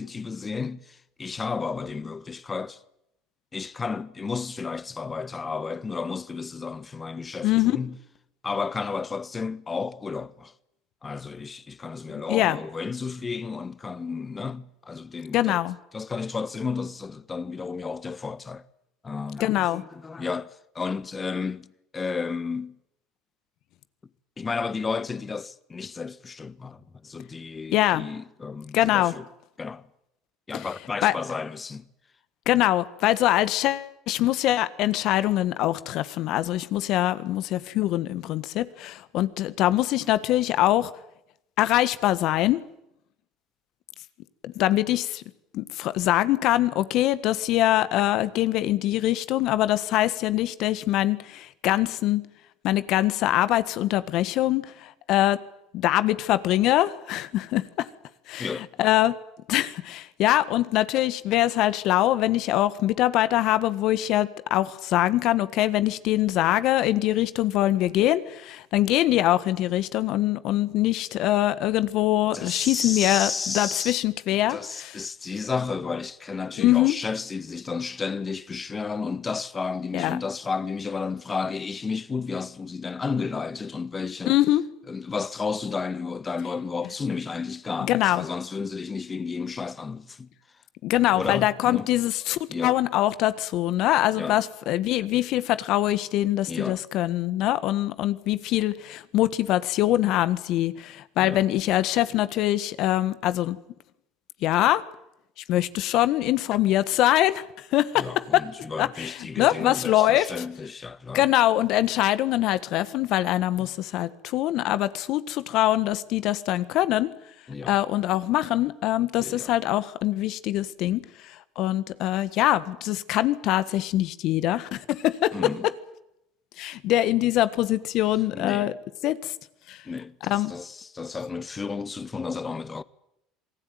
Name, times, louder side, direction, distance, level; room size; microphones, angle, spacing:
voice 1, 0.0-2.8 3.5-8.0 8.4-10.5 11.0-15.6 15.9-18.6 19.0-22.8 24.4-29.2 29.6-29.8 30.5-31.9 58.4-58.7 72.3-74.0 74.5-84.4 84.9-90.3 91.1-91.9 92.5-92.8 94.2-94.4 96.5-96.8 101.2-101.4 108.0-111.3 113.6-113.7 117.5-117.7 119.2-119.5 125.3-125.7 128.3-128.7 129.8-132.8, left 5 dB, 25° left, 1.4 m, -32 dB
voice 2, 7.4-7.8 12.3-12.6 15.3-15.8 19.4-19.8 27.7-28.1 28.7-29.1 30.5-30.7 31.0-31.1 32.4-40.9 41.6-42.6 44.4-45.2 45.5-52.2 52.6-55.4 55.7-57.9 58.3-59.1 59.5-74.9 76.6-77.0 79.9-80.2 84.3-84.6 87.8-88.2 90.8-103.6 104.4-104.8 105.5-107.4 107.7-108.0 108.3-108.4 108.8-110.3 111.1-117.1 117.7-125.5 126.6-128.7 129.0-129.3 129.7-129.8 130.2-130.5, left 14 dB, 65° left, 1.5 m, -23 dB
26.5 x 18.5 x 9.5 m
hypercardioid pair, 80°, 0 cm